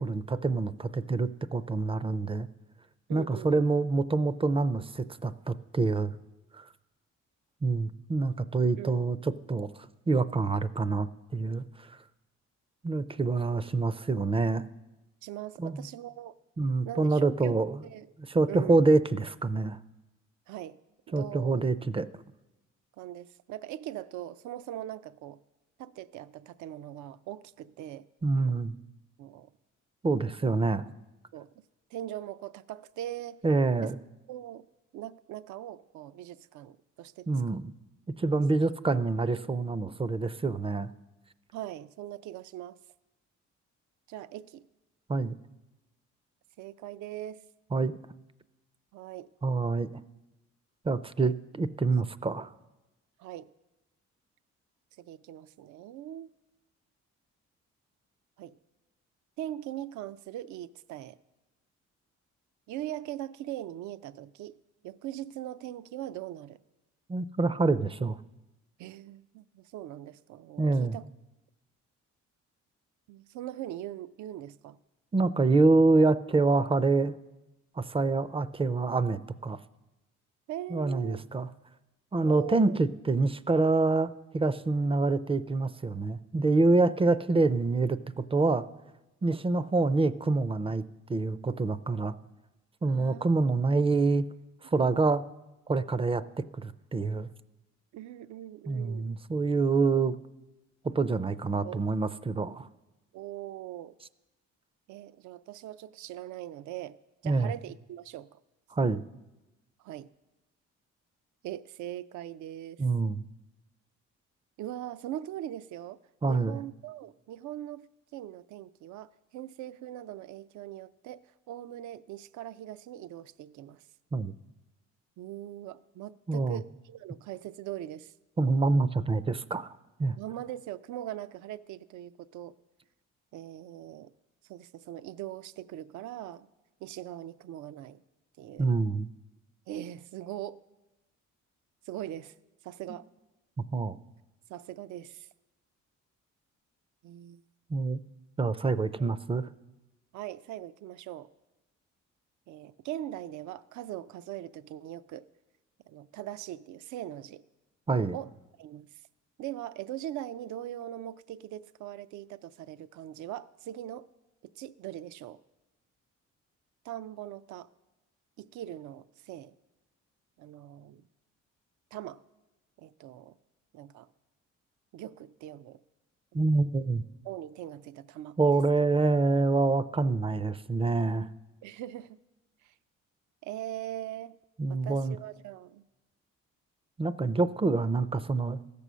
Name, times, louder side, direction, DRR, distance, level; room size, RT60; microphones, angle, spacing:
voice 1, 0.0-2.5 3.1-6.1 6.5-6.6 7.6-9.7 10.1-12.0 12.8-14.7 15.6-15.9 16.6-17.8 18.3-19.8 21.1-22.1 28.2-28.7 30.0-30.9 33.4-33.9 37.3-37.7 38.2-40.9 45.1-45.3 47.7-47.9 49.4-49.9 50.8-52.5 67.1-68.2 70.6-71.0 75.1-77.2 77.8-79.6 80.7-81.5 82.1-88.7 89.2-90.8 91.1-92.1 92.8-94.2 94.7-95.2 95.7-96.2 96.5-97.3 98.7-100.2 100.9-102.7 107.2-107.5 108.7-109.0 112.8-113.2 116.2-116.6 124.1-124.3 126.3-126.6 128.4-129.7 130.0-130.1 138.6-139.1 143.7-144.0 147.7-148.0 148.4-149.5 157.9-158.2 176.3-177.0 178.4-181.3 184.6-185.2 187.0-188.7, right 3 dB, 20° right, 16 dB, 0.4 m, -26 dB
voice 2, 3.1-3.6 8.8-9.1 15.2-16.4 16.8-18.1 18.5-18.8 20.5-20.8 21.1-21.6 23.0-25.4 25.8-28.1 29.2-29.5 31.3-31.5 31.9-33.4 33.8-33.9 34.3-34.6 34.9-37.6 38.6-38.7 41.5-42.8 44.1-44.6 46.6-47.4 48.9-49.3 51.2-51.3 53.2-53.5 55.0-56.3 58.4-58.6 59.4-61.2 62.7-64.6 64.8-66.6 68.8-71.0 73.1-74.8 80.5-81.2 82.2-82.8 89.3-89.4 92.8-93.5 97.9-99.1 101.6-101.8 103.1-103.9 104.9-107.0 107.2-108.3 109.8-110.1 111.4-112.8 114.6-116.0 116.3-117.9 118.1-121.2 121.5-123.8 125.2-128.1 130.2-132.5 133.3-134.1 134.5-136.5 136.8-138.0 138.4-138.7 139.7-140.6 141.8-142.3 142.6-143.0 144.5-145.3 147.0-147.4 149.0-149.1 150.1-151.3 152.5-155.3 155.9-157.4 158.1-158.3 158.6-158.9 159.4-164.1 164.4-165.4 166.8-167.7 168.4-169.5 170.4-171.0 171.9-172.2 172.8-173.3 173.7-174.1 174.9-175.8 177.2-178.4 181.6-182.2 182.6-182.7 183.4-184.3 184.7-185.8, right 13 dB, 75° right, 15 dB, 0.5 m, -41 dB
15.0 x 6.9 x 6.2 m, 1.0 s
cardioid pair, 90°, 30 cm